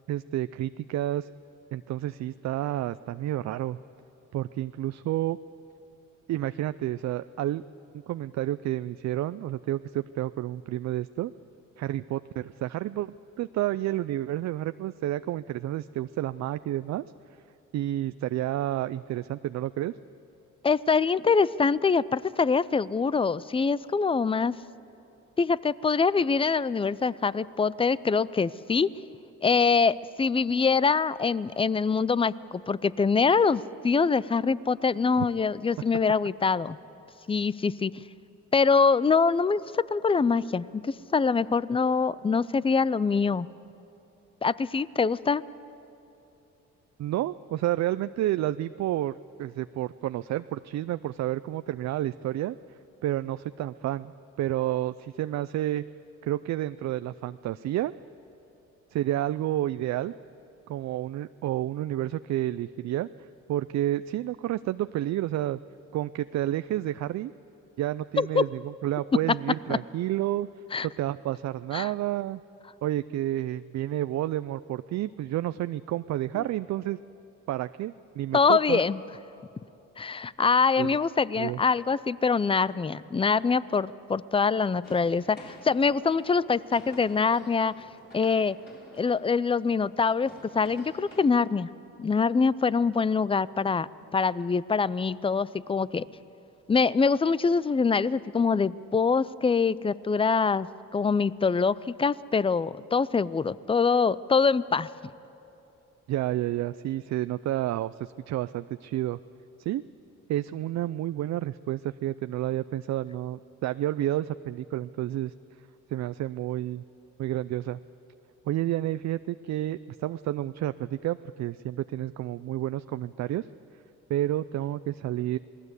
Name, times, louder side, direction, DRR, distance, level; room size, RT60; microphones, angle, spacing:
voice 1, 0.1-1.3 1.7-3.8 4.3-5.4 6.3-7.6 8.1-11.3 11.8-17.0 17.7-19.9 35.2-35.3 47.0-49.1 49.4-52.6 53.0-55.8 56.2-57.9 58.9-60.1 60.7-63.1 63.5-65.6 65.9-67.3 67.8-70.5 70.8-72.4 72.8-77.0 77.5-78.8 80.8-81.0 81.4-81.6 106.1-109.2 109.6-109.8 110.3-115.3 115.9-116.8 117.2-117.8 118.5-123.5 124.1-125.4, right 13 dB, 65° right, 13 dB, 0.5 m, -30 dB
voice 2, 20.6-24.6 25.4-28.9 29.4-36.8 37.3-37.9 38.5-43.5 44.4-45.4 68.2-68.5 69.7-69.8 70.7-70.9 71.7-71.9 78.3-79.0 80.0-87.7 88.1-88.6 89.0-91.7 92.0-96.0 96.7-104.9, left 5 dB, 20° left, 19 dB, 0.5 m, -24 dB
sound 1, 84.8-91.3, left 2 dB, 35° left, 5.4 m, -51 dB
28.0 x 19.0 x 8.2 m, 2.9 s
cardioid pair, 90°, 30 cm